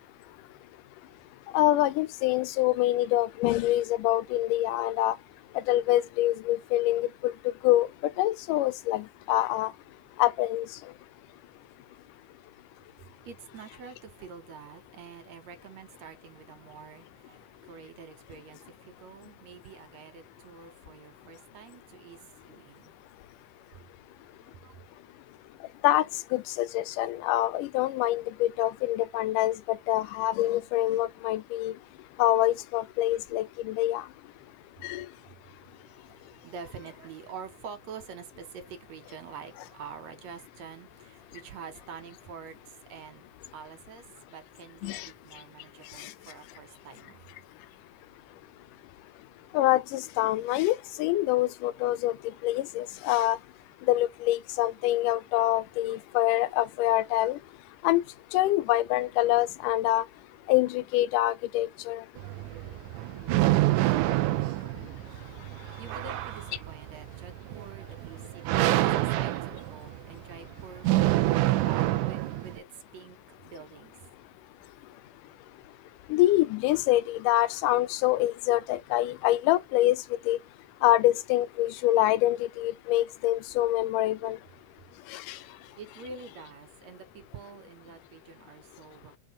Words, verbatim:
Uh, I have seen so many documentaries about India, and uh, it always leaves me feeling good to go, but also slight uh, uh, apprehension. It's natural to feel that, and I recommend starting with a more curated experience if you go, maybe a guided tour for your first time to ease you in. That's good suggestion. Uh, I don't mind a bit of independence, but uh, having a framework might be uh, wise for a place like India. Definitely, or focus on a specific region like uh, Rajasthan, which has stunning forts and palaces, but can be a bit more manageable for a first time. Rajasthan, I have seen those photos of the places. Uh, they look like something out of the fairy, uh, fairy tale. I'm picturing vibrant colors and uh, intricate architecture. You wouldn't be disappointed. Jodhpur, the music scene, is set to behold, and Jaipur uh, with, with its pink buildings. The Blue City, that sounds so exotic. I, I love places with a uh, distinct visual identity. It makes them so memorable. It really does, and the people in that region are so welcoming.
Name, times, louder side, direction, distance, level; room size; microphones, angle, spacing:
voice 1, 1.5-5.2 5.6-7.3 7.6-7.9 8.2-9.7 10.2-10.7 25.8-31.7 32.2-34.1 34.8-35.1 44.8-45.1 46.0-46.1 49.5-53.4 53.9-57.4 57.8-58.0 58.3-60.0 60.5-62.0 76.1-80.4 80.8-84.4 85.1-85.4, left 15 dB, 90° left, 2.2 m, -25 dB
voice 2, 13.0-22.9 23.7-23.8 24.4-24.8 34.8-47.3 64.5-74.1 84.8-89.2, right 6 dB, 65° right, 2.1 m, -47 dB
sound 1, 62.2-72.6, right 16 dB, 85° right, 2.1 m, -27 dB
5.5 x 5.1 x 3.6 m
omnidirectional pair, 3.7 m